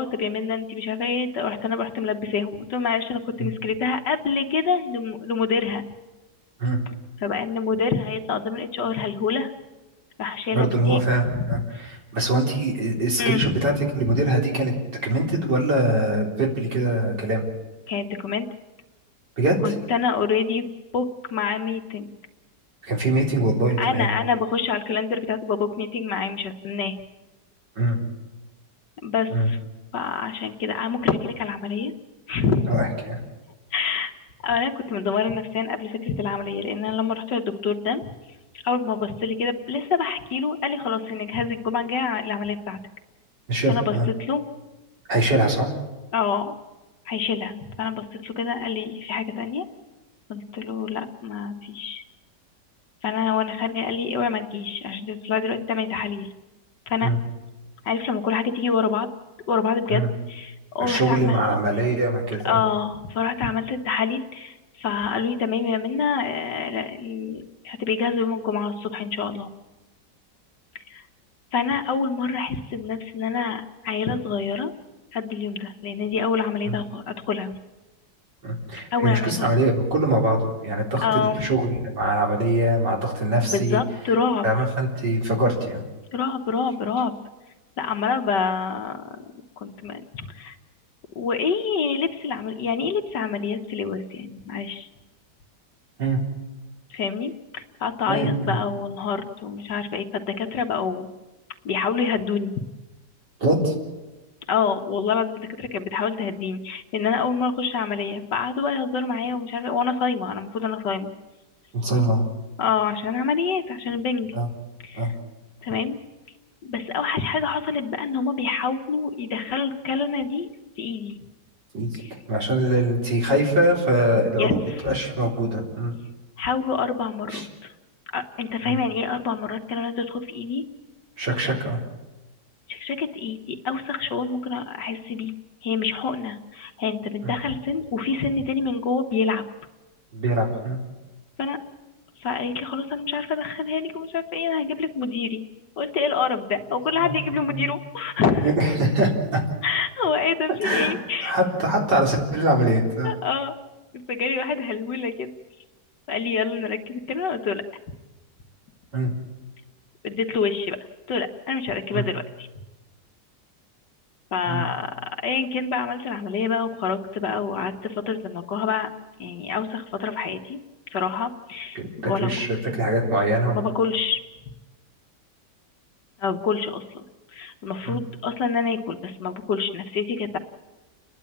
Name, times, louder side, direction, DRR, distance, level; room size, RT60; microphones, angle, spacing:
voice 1, 0.0-5.8 7.2-9.5 10.2-11.6 13.2-13.5 17.9-18.5 19.6-20.7 20.9-22.1 23.8-27.0 29.0-29.6 29.9-31.9 32.3-32.8 33.7-34.1 34.4-38.0 38.6-42.8 43.7-44.4 46.1-46.6 47.1-49.7 50.3-52.1 53.0-56.3 56.9-57.1 57.9-59.1 59.5-60.0 60.3-61.4 62.4-69.5 70.9-71.0 71.5-74.7 75.1-77.5 78.9-79.5 81.0-81.4 83.5-84.5 86.1-87.2 87.8-89.2 89.6-90.6 91.2-94.9 96.9-101.1 101.7-102.5 104.5-111.1 112.6-114.3 114.8-115.1 115.6-116.0 116.6-120.5 120.8-121.2 122.0-122.1 124.4-125.0 126.4-127.7 128.1-130.6 132.7-135.4 135.6-139.4 141.4-141.6 142.2-145.4 145.8-148.5 149.6-151.3 153.0-153.5 154.1-155.3 156.1-157.6 160.0-160.8 161.1-162.5 164.3-168.9 169.2-170.6 170.9-172.3 172.6-172.8 173.5-174.2 176.2-177.0 177.3-180.4, left 6 dB, 80° left, 4 dB, 1.9 m, -26 dB
voice 2, 10.5-11.6 12.1-14.7 15.0-17.4 19.4-19.7 22.8-24.1 27.8-28.0 29.3-29.5 32.7-33.2 43.5-44.1 45.1-45.7 57.0-57.2 59.9-60.1 60.8-62.6 76.7-76.8 78.4-83.8 84.4-85.8 96.0-96.2 98.1-98.6 103.4-103.7 111.7-112.2 114.3-114.5 114.9-115.1 121.7-122.0 122.3-124.6 124.8-125.9 127.3-127.4 128.7-128.8 131.2-131.8 137.2-137.3 140.1-140.8 147.0-147.7 148.4-149.4 150.6-150.9 151.2-153.1 158.9-159.1 161.9-162.0 164.4-164.6 171.7-172.5 172.7-173.6 177.9-178.0, right 1 dB, 75° right, -2 dB, 4.5 m, -23 dB
30.0 x 11.0 x 8.7 m, 1.1 s
omnidirectional pair, 1.9 m